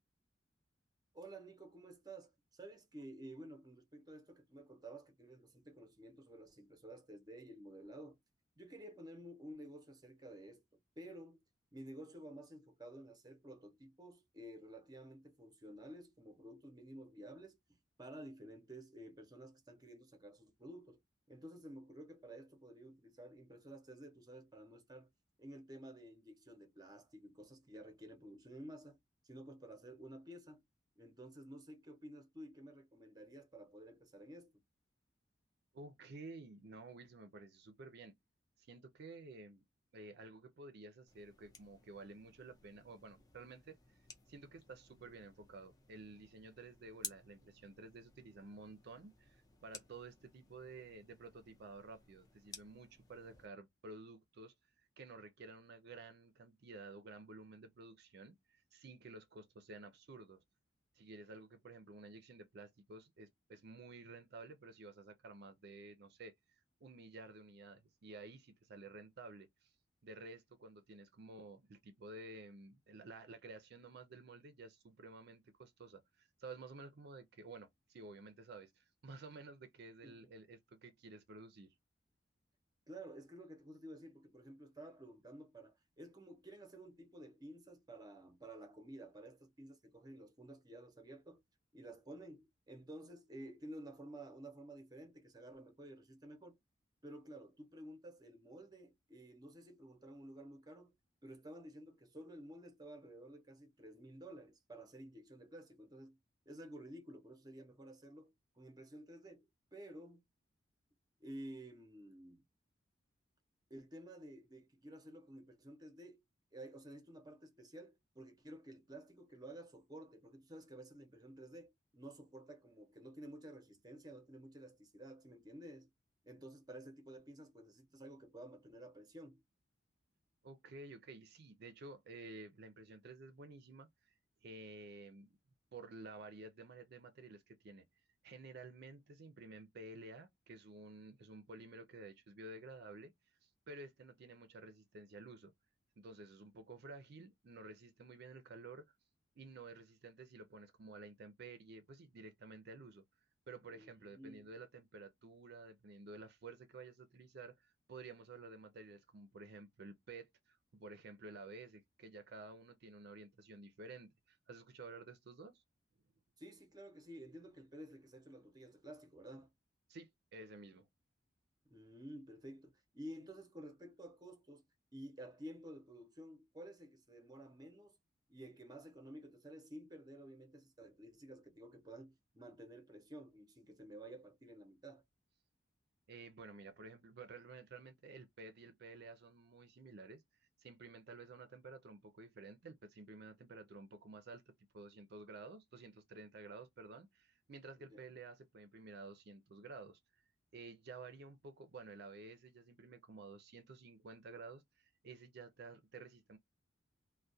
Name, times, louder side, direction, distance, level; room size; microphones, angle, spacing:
voice 1, 1.1-8.2 8.6-10.6 11.0-11.4 11.7-21.0 21.3-25.1 25.4-29.0 29.2-30.6 31.0-34.5 80.0-80.2 82.9-91.4 91.7-96.6 97.0-100.9 101.2-106.2 106.5-110.2 111.2-112.5 113.7-116.2 116.5-125.9 126.2-129.4 153.7-154.5 166.4-169.5 171.6-174.6 174.9-178.0 178.3-185.0 197.8-198.0, right 1 dB, 20° right, 0.7 m, -53 dB
voice 2, 35.7-38.1 38.6-39.6 39.9-43.8 44.3-60.4 60.9-66.3 66.8-69.7 70.0-81.8 130.4-134.1 134.4-135.4 135.7-137.8 138.2-143.1 143.4-145.5 146.0-148.9 149.4-153.0 153.5-165.6 169.9-170.9 186.1-190.2 190.6-200.0 200.5-206.4, right 3 dB, 60° right, 0.4 m, -53 dB
sound 1, 41.1-53.5, left 4 dB, 20° left, 0.6 m, -56 dB
2.3 x 2.1 x 2.6 m
head